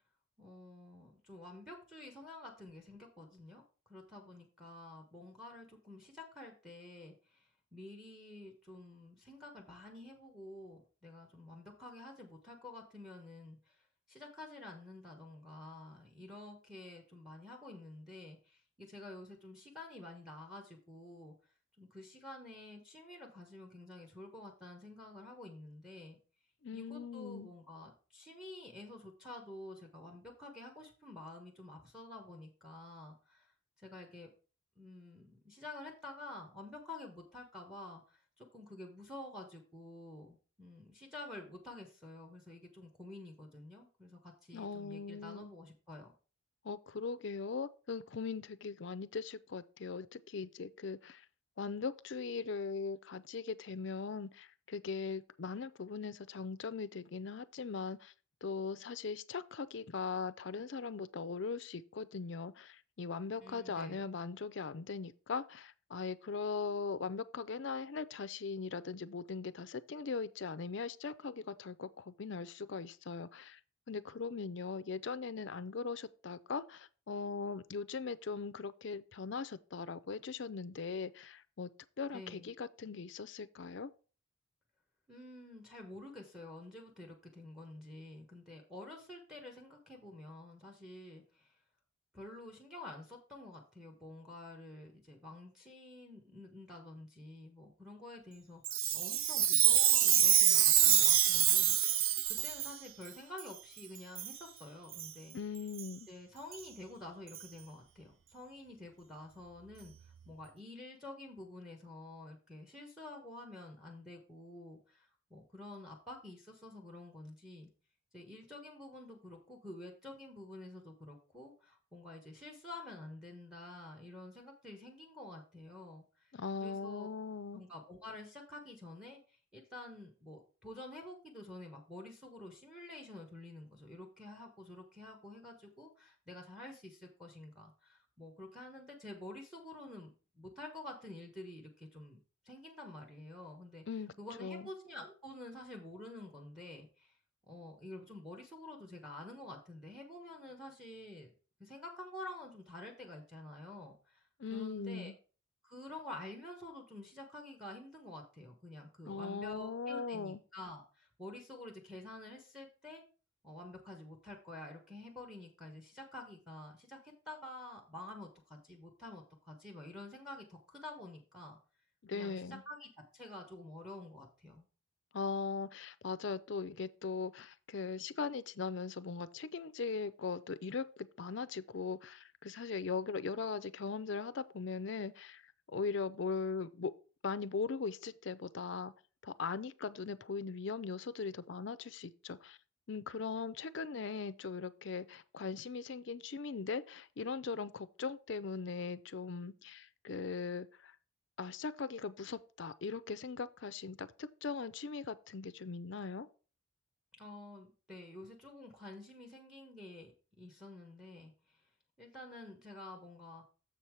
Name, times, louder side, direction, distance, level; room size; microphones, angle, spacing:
voice 1, 0.4-13.8 14.1-21.3 21.8-26.2 26.7-33.5 33.8-34.3 34.8-46.1 63.4-64.1 82.1-82.5 85.1-91.5 92.1-101.8 102.3-105.4 106.1-117.7 118.1-127.1 127.5-129.2 129.5-142.2 142.4-143.8 144.2-147.1 147.4-151.3 151.6-154.2 154.5-155.1 155.6-163.0 163.4-167.0 167.3-171.6 172.1-174.7 207.2-211.3 212.0-213.4, left 2 dB, ahead, 1.3 m, -50 dB
voice 2, 26.6-27.5 44.5-45.5 46.6-51.2 51.6-58.1 58.4-73.6 73.9-81.7 82.0-83.9 105.3-106.1 126.3-127.6 143.9-144.7 154.4-155.1 159.1-160.4 172.0-172.6 175.1-185.4 185.7-186.9 187.2-188.9 189.2-192.6 192.9-200.9 201.4-206.3, left 5 dB, 60° left, 0.5 m, -40 dB
Chime, 98.6-102.7 103.4-103.5 104.2-104.4 104.9-105.1 105.8-105.9 106.5-106.6 107.3-107.4, right 11 dB, 70° right, 0.5 m, -26 dB
7.3 x 5.6 x 4.6 m
head